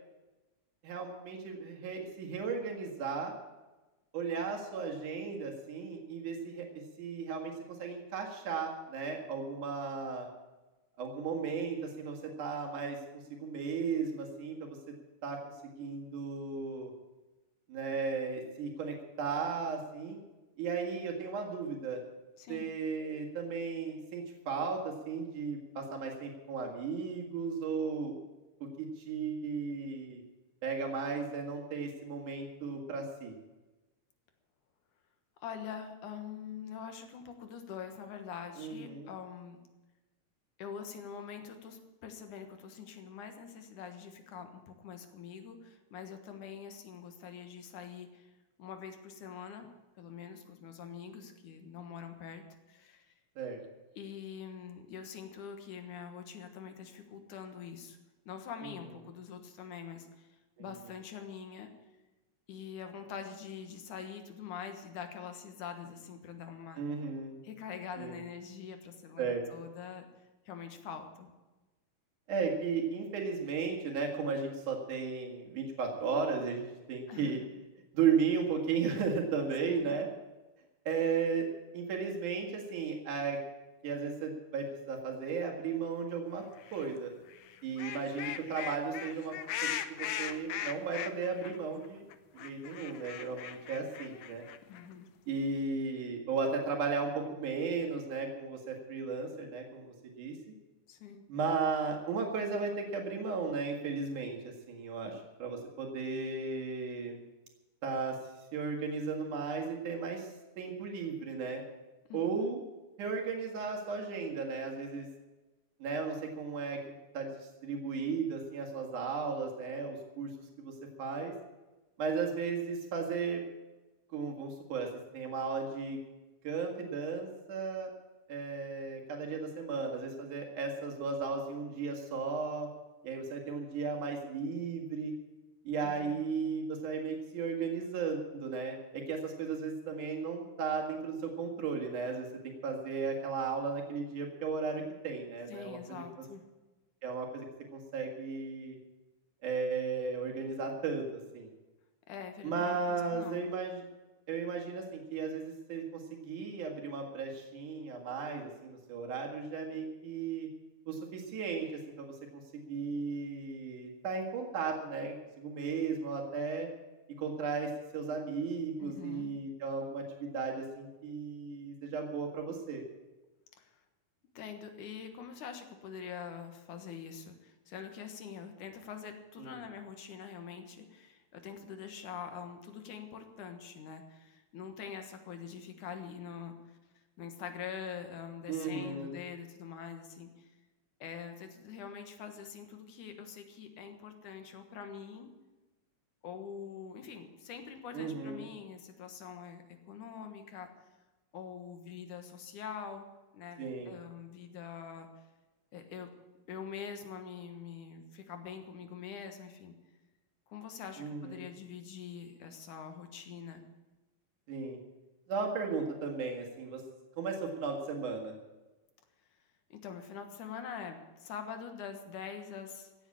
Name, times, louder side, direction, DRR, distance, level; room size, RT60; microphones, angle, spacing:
voice 1, 0.8-3.3 4.1-10.3 11.0-14.8 15.2-16.9 17.7-20.2 20.6-22.0 22.5-28.1 28.6-30.2 30.6-33.4 38.6-39.1 53.4-53.6 58.6-58.7 60.6-60.7 66.8-67.4 68.0-68.2 69.2-69.4 72.3-77.4 77.9-80.1 80.9-81.5 81.7-83.4 83.8-86.4 86.7-87.1 87.6-89.4 89.6-89.7 90.0-92.1 92.3-94.4 95.3-100.5 101.3-107.2 107.8-108.2 108.5-111.6 112.1-112.6 113.0-115.1 115.8-116.8 117.1-120.3 120.6-120.7 121.0-121.3 122.0-123.4 124.1-124.9 125.1-126.0 126.4-127.9 128.3-132.7 133.0-135.1 135.7-146.0 147.0-147.5 147.7-148.8 149.4-151.5 152.4-153.8 154.3-160.5 160.9-166.7 167.2-172.8 179.4-179.6 188.5-189.2 197.9-198.5 203.6-204.0 211.0-211.4 214.5-214.8 215.3-216.8 217.2-218.4, right 5 dB, 85° right, 1 dB, 3.4 m, -35 dB
voice 2, 35.4-39.6 40.6-48.3 48.6-49.7 50.0-53.1 54.0-58.0 58.3-60.3 60.6-61.7 62.5-66.8 67.4-71.3 77.1-77.4 79.7-80.0 94.7-95.1 100.9-101.2 112.1-112.5 135.8-136.2 145.5-146.4 152.1-153.4 168.8-169.3 173.5-173.8 174.3-190.5 191.0-195.3 196.2-200.9 201.3-203.0 203.3-205.3 205.7-206.2 206.5-209.7 210.5-213.6 219.7-222.9, left 7 dB, 85° left, 6 dB, 3.0 m, -45 dB
sound 1, 86.6-86.9 87.3-91.6 91.8-91.9 92.1-94.9, left 10 dB, 70° left, 1.5 m, -39 dB
16.5 x 8.1 x 8.6 m, 1.1 s
omnidirectional pair, 3.5 m